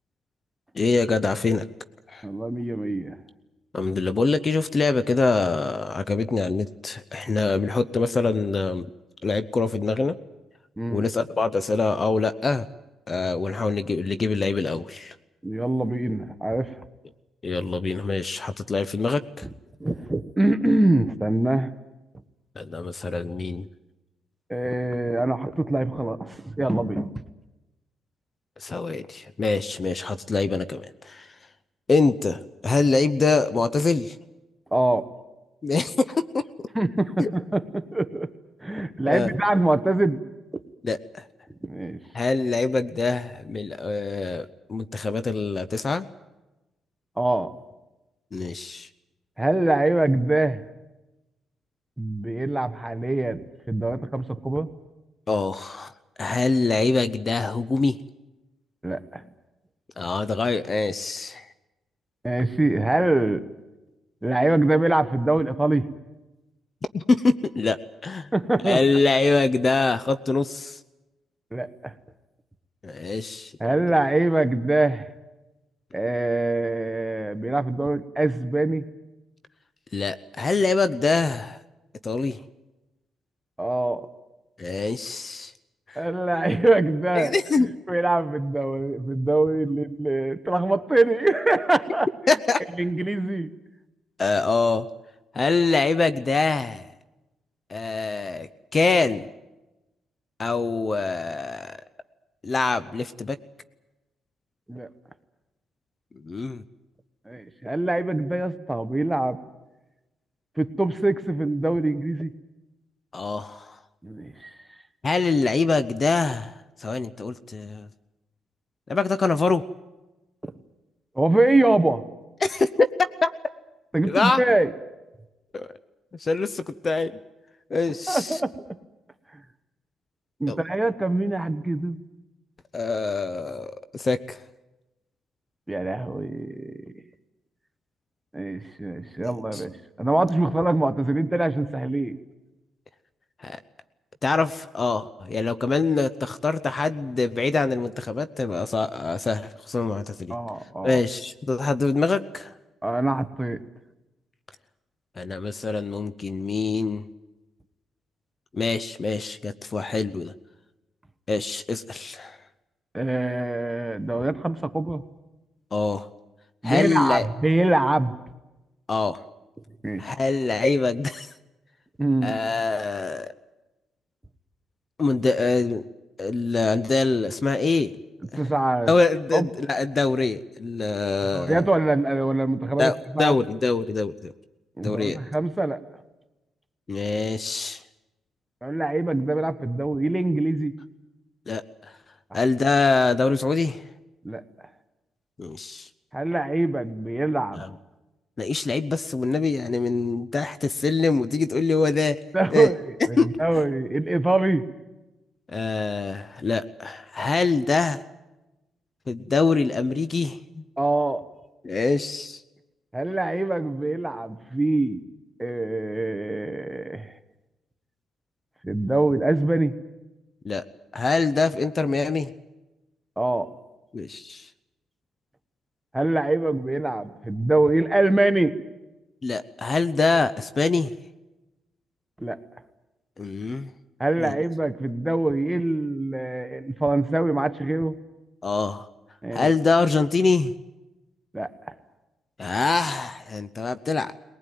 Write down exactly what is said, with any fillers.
ايه يا جدع فينك؟ والله مية مية. الحمد لله. بقول لك ايه، شفت لعبه كده عجبتني على النت. احنا بنحط مثلا لعيب كره في دماغنا مم. ونسال بعض اسئله او لا. آه ونحاول نجيب اللي يجيب اللعيب الاول. يلا بينا عارف. يلا بينا، ماشي. حطيت لعيب في دماغك؟ استنى. ده مثلا مين؟ اه انا حطيت لعيب خلاص. يلا بينا. ثواني. ماشي ماشي، حطيت لعيب انا كمان. انت، هل اللعيب ده معتزل؟ اه. اللعيب آه. بتاعك معتزل؟ لا. ماشي. هل لعيبك ده من آه منتخبات التسعه؟ اه. ماشي. هل لعيبك ده بيلعب حاليا في الدوريات الخمسة الكبرى؟ اه. هل لعيبك ده هجومي؟ لا. اه اتغير، ماشي. ماشي. هل لعيبك ده بيلعب في الدوري الإيطالي؟ لا. هل لعيبك ده خط نص؟ لا. ماشي. هل لعيبك ده آه بيلعب في الدوري الاسباني؟ لا. هل لعيبك ده ايطالي؟ اه. ماشي. هل لعيبك ده بيلعب في الدوري في الدوري اللي اللي- انت لخبطتني. الانجليزي؟ اه. آه. هل لعيبك ده آه كان او آه لعب ليفت باك؟ لا. مم. ماشي. هل لعيبك ده يا اسطى بيلعب في التوب ستة في الدوري الانجليزي؟ اه. ماشي. هل اللعيبك ده، ثواني، انت قلت لعيبك ده كانافارو؟ هو في ايه يابا؟ انت جبته صح. ازاي؟ عشان لسه كنت قايل. ايش؟ انت يلا. لعيبك كان مين يا حاج كده؟ آه... ساك. يا لهوي. ماشي ماشي يلا يا باشا، انا ما عدتش مختار لك معتزلين تاني عشان سهلين. تعرف، اه يعني لو كمان انت اخترت حد بعيد عن المنتخبات تبقى صع- سهل، خصوصا المعتزلين. اه اه. ماشي، حط حد في دماغك. انا حطيت. انا مثلا ممكن مين؟ ماشي ماشي، جت في واحد حلو ده. ايش؟ اسأل. آه، دوريات خمسة كبرى. اه. هل بيلعب بيلعب اه ماشي. هل لعيبك ده مم. آه... من د... آه، الأندية اللي اسمها ايه؟ التسعة. دو... د... د- طب لا، الدورية ال... دوريات ولا ولا المنتخبات دو- التسعة؟ دوري دوري دوري دوري الدوريات دوريات. الخمسة لا. ماشي. هل لعيبك ده بيلعب في الدوري الانجليزي؟ لا. هل ده دوري سعودي؟ لا. ماشي. هل لعيبك بيلعب آه. ناقيش لعيب بس والنبي، يعني من تحت السلم وتيجي تقول لي هو ده ايه؟ دوري الدوري الايطالي؟ آه لا. هل ده في الدوري الأمريكي؟ اه. ايش؟ هل لعيبك بيلعب في آه، في الدوري الاسباني؟ لا. هل ده في انتر ميامي؟ اه. مش. هل لعيبك بيلعب في الدوري الالماني؟ لا. هل ده اسباني؟ لا. امم هل لا. لعيبك في الدوري ال- الفرنساوي ما عادش غيره؟ اه. ماشي. هل ده ارجنتيني؟ لا. اه. انت بقى بتلعب.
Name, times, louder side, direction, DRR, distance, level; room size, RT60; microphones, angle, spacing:
voice 1, 0.7-1.6 2.1-2.3 3.7-8.9 9.2-10.2 10.9-12.7 13.1-15.2 17.4-19.5 22.6-23.7 28.6-31.3 31.9-34.2 35.6-36.4 37.2-37.3 39.0-39.3 40.8-41.3 42.1-46.1 48.3-48.9 55.3-55.9 56.2-58.0 60.0-61.5 66.9-68.3 68.7-70.8 72.8-73.7 79.9-81.6 82.0-82.4 84.6-85.5 85.9-86.0 87.1-87.7 92.3-92.6 94.2-94.9 95.3-96.9 97.7-99.3 100.4-101.8 102.4-103.4 106.2-106.6 113.1-113.8 115.0-117.9 118.9-119.6 122.4-122.9 123.2-123.3 124.0-124.4 125.5-125.7 126.2-127.1 127.7-128.4 130.5-130.6 132.7-134.4 139.5-139.6 143.4-143.6 144.2-150.4 150.8-152.5 155.2-157.1 158.5-160.3 161.3-162.4 165.7-166.1 166.6-167.3 168.9-169.2 170.0-171.3 172.2-173.3 175.0-175.9 176.2-177.9 178.3-178.4 178.9-181.6 182.8-184.3 184.8-185.2 186.9-187.8 191.5-191.6 192.3-193.8 195.4-195.9 197.6-197.7 198.4-202.2 202.5-202.7 203.2-203.3 205.5-208.0 209.1-210.6 211.6-212.4 220.4-220.6 220.9-222.3 223.9-224.5 229.2-230.9 233.2-233.7 234.2-234.4 238.4-238.9 239.3-240.5 242.4-244.1, left 3 dB, 35° left, 15 dB, 0.7 m, -24 dB
voice 2, 2.2-3.2 10.8-11.0 15.4-16.7 19.8-21.7 24.5-27.2 34.7-35.0 36.7-38.3 38.6-40.2 41.6-42.0 47.2-47.5 49.4-50.6 52.0-53.4 53.7-54.7 58.8-59.2 62.2-63.4 64.2-65.9 68.3-68.8 71.5-71.9 73.6-75.0 75.9-78.9 83.6-84.0 86.0-87.3 87.9-92.1 92.8-93.5 104.7-104.9 107.3-109.4 110.6-112.3 114.0-114.5 121.1-122.0 123.9-124.7 128.1-128.8 130.4-132.0 135.7-136.9 138.3-139.7 140.0-142.2 150.3-151.0 152.8-153.6 162.9-165.0 166.6-168.1 169.8-170.1 172.0-172.3 178.4-178.9 179.3-179.5 181.3-183.3 184.8-185.8 188.6-190.7 194.2-194.4 196.1-197.6 202.3-202.7 203.1-204.7 210.8-211.3 212.9-215.0 215.4-217.1 218.6-219.8 223.2-223.5 225.9-228.6 232.2-232.4 234.0-238.0 239.2-239.5 241.3-241.5, right 2 dB, 10° right, 10 dB, 1.2 m, -24 dB
21.0 x 19.0 x 9.4 m, 1.0 s
cardioid pair, 90°, 0 cm